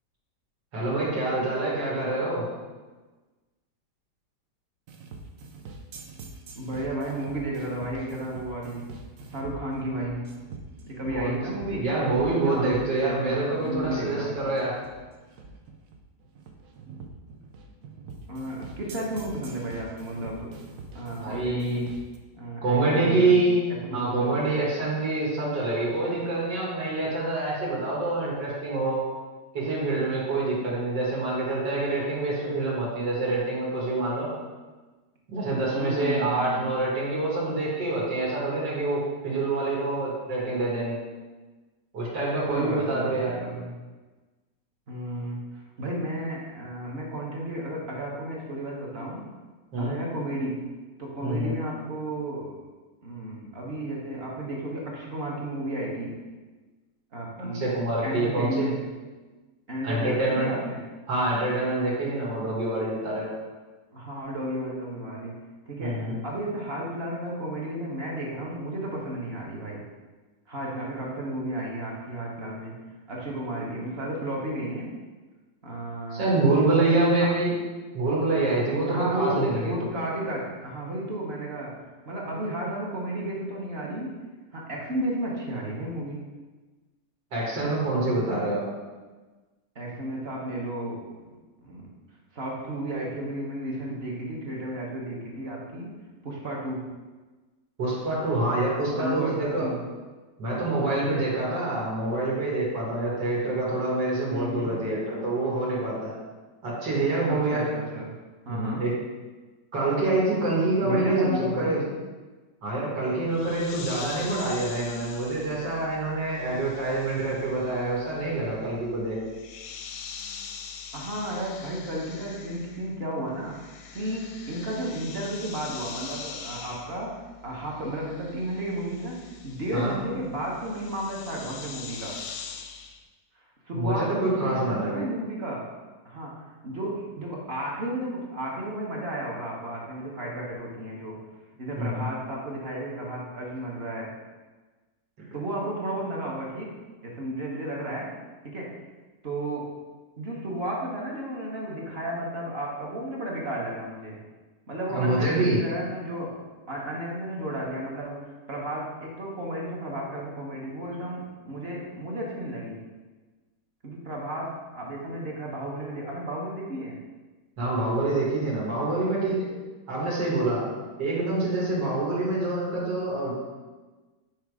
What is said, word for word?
Hello भाई, क्या हाल चाल है? क्या कर रहे हो? बढ़िया भाई। मूवी देख रहा था भाई, जरा वो वाली शाहरुख खान की भाई। ये कभी आई थी कौन ना सी? मूवी। यार मूवी बहुत जाट। देखते हो यार, मेरे को जाट भी थोड़ा मूवी देख रहा सजेस्ट था। करो यार। अ, किस टाइप की मूवी पसंद है भाई आपको, मतलब कॉमेडी, भाई कॉमेडी की। एक्शन, कैसी हाँ, मूवी पसंद कॉमेडी है? एक्शन की सब चलेगी, कोई दिक्कत नहीं है। अब नहीं अच्छा तो ऐसे बताओ जो इंटरेस्टिंग हो। किसी फील्ड में कोई दिक्कत नहीं, जैसे मान के चलते हैं कि रेटिंग बेस पे फिल्म होती है, जैसे रेटिंग में कुछ भी मान लो। जैसे दस में से हम्म आठ नौ रेटिंग की, वो सब देख के ही होती है। ऐसा थोड़ी ना कि वो फिजूल वाले को रेटिंग दे देनी। उस टाइप का कोई समझ भी गया बता समझ दो गया यार। समझ गया। हम्म भाई मैं अ, मैं कंटेंट की, अगर अगर आपको मैं स्टोरी वाइज बताऊं, आ हम्म। जाएगा कॉमेडी। तो कॉमेडी हम्म। में आपको हम्म, अभी जैसे आपने देखी होगी, अक्षय कुमार की मूवी आई थी आपकी, अक्षय कुमार की कौन सी? एंटरटेनमेंट। एंटरटेनमेंट देखी है एंटरटेनमेंट। आपने? हाँ, एंटरटेनमेंट देखी थी ना, वो डॉगी वाली बता रहे हो? हाँ, डॉगी वाली डॉगी वाली। ठीक है। हम्म। अभी जैसे हाल फिलहाल में भाई कॉमेडी जैसे मैं देख रहा हूँ, मुझे तो पसंद नहीं आ रही है भाई। हाल फिलहाल में काफी सारी मूवी आई हैं आपकी, हाल फिलहाल में अक्षय कुमार की, मुझे सारे फ्लॉप ही गई हैं। शायद आ, भूल जैसे भुलैया में आ, भी। भूल भुलैया आई थी, वो तो कोई हाँ, वो खास तो नहीं लगी। वो तो काफी तक, हाँ वही तो मैंने कहा। मतलब अभी हाल फिलहाल में कॉमेडी बेस पे तो नहीं आ रही। हाँ, एक्शन बेस में अच्छी आ रही है भाई मूवी। एक्शन में कौन सी बता रहे हो आप? एक्शन में जैसे आप ले लो, साउथ की मूवी आई थी अभी, मैंने रिसेंट देखी थी, थिएटर में जाकर देखी थी आपकी, पुष्पा टू। पुष्पा टू, हाँ यार, पुष्पा टू तो अल्लू देखो। अर्जुन। मैं तो मोबाइल पे देखा था। मोबाइल पे ही देख पाता हूँ यार, थिएटर का थोड़ा मेरे से बहुत हम्म दूर है, हम्म थिएटर तो वो हो नहीं पाता। अच्छी थी यार मूवी अच्छा यार। अच्छा अच्छा। हाँ हाँ। हम्म, एक कल की आई थी, कल की का बढ़िया वही है मूवी सबसे है भाई। क्रेज। हाँ यार, कल की का क्रेज कुछ ज्यादा नहीं बढ़ाया था इन्होंने, मुझे जैसा इन्होंने एडवर्टाइजमेंट करके बताया वैसा नहीं लगा कल की को देख के। हाँ यार भाई, कल की का सीन सीन क्या हुआ ना, कि इनका जो इंटरवल के बाद हुआ, मतलब अ, आपका हाफ, मतलब जैसे तीन घंटे की मूवी थी ना, डेढ़ हाँ, घंटे के बाद से मेन मामला स्टार्ट हुआ फिर मूवी का। मुझे शुरुआत तो में कोई जो खास ना सीन था ना लगी। मूवी का, हाँ, जो देखो आखिरी में, देखो आखिरी में भाई मजा आया होगा आपको, आखिरी में जो फाइट वाइट होती हैं जो, जैसे हम्म। प्रभास का आपको दिखाया गया कि प्रभास अर्जुन बन रहा है, तो वो आपको थोड़ा बहुत लगा होगा ठीक, जैसे मुझे मुझे लग रहा है। ठीक है। तो जो शुरुआत में था ना, जो उन्होंने वो दिखाया, मतलब आपका वो मुझे बड़ा बेकार लगा मुझे। मतलब वो अब मुझे भी। अननेसेसरी लगा कि वो जो अननेसेसरी जोड़ा गया, मतलब प्रभास, एक तो कॉमेडी जो प्रभास कर रहा था कॉमेडी, वो एकदम मुझे मुझे अच्छी नहीं लगी। क्योंकि प्रभास, अब जैसे हमने देखा है बाहुबली में, दे, आपने बाहुबली देखी है? हाँ, बाहुबली देखी थी ना, बाहुबली में ठीक। आपने सही बोला। एकदम से जैसे बाहुबली में जो उनका जो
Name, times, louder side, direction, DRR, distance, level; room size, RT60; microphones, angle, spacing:
voice 1, 0.7-2.4 11.1-14.7 21.1-21.8 22.6-23.7 23.9-29.0 29.5-34.3 35.3-41.0 41.9-43.3 49.7-50.0 51.2-51.5 57.5-58.7 59.8-60.5 61.1-63.3 65.8-66.2 76.1-77.5 77.9-79.7 87.3-88.7 97.8-99.7 100.4-106.1 106.6-107.7 108.5-108.9 109.7-111.8 112.6-119.2 129.7-129.9 133.7-135.0 141.8-142.1 154.9-155.6 167.6-169.5 169.9-170.6 171.0-173.4, right 2 dB, 85° right, -5 dB, 2.4 m, -26 dB
Different & Phase, 4.9-22.2, right 3 dB, 65° right, 0.9 m, -44 dB
voice 2, 6.6-8.8 9.3-10.2 10.8-11.8 12.4-14.3 18.3-20.5 20.9-21.9 22.3-23.4 23.9-24.3 35.7-36.8 42.5-43.7 44.9-49.2 49.8-50.6 51.0-52.5 53.0-56.2 57.1-57.7 58.0-58.8 59.7-60.8 63.9-65.4 65.7-69.8 70.5-72.7 73.1-74.9 75.6-76.3 76.7-76.9 77.2-77.3 78.9-81.7 82.0-84.1 84.5-86.2 89.7-91.0 91.6-91.9 92.3-95.9 96.2-96.8 99.0-99.8 104.3-104.8 107.3-108.1 108.4-108.8 110.8-111.9 120.9-123.6 123.9-132.1 133.7-135.6 136.0-136.3 136.6-141.1 141.6-144.1 145.3-146.7 147.0-148.1 148.4-148.7 149.2-149.7 150.2-154.2 154.7-156.3 156.7-162.8 163.8-167.0, right 1 dB, 40° right, -3 dB, 1.1 m, -33 dB
sound 1, 113.3-123.0 123.3-133.0, left 6 dB, 70° left, 0.9 m, -43 dB
6.5 x 3.6 x 4.7 m, 1.3 s
omnidirectional pair, 1.9 m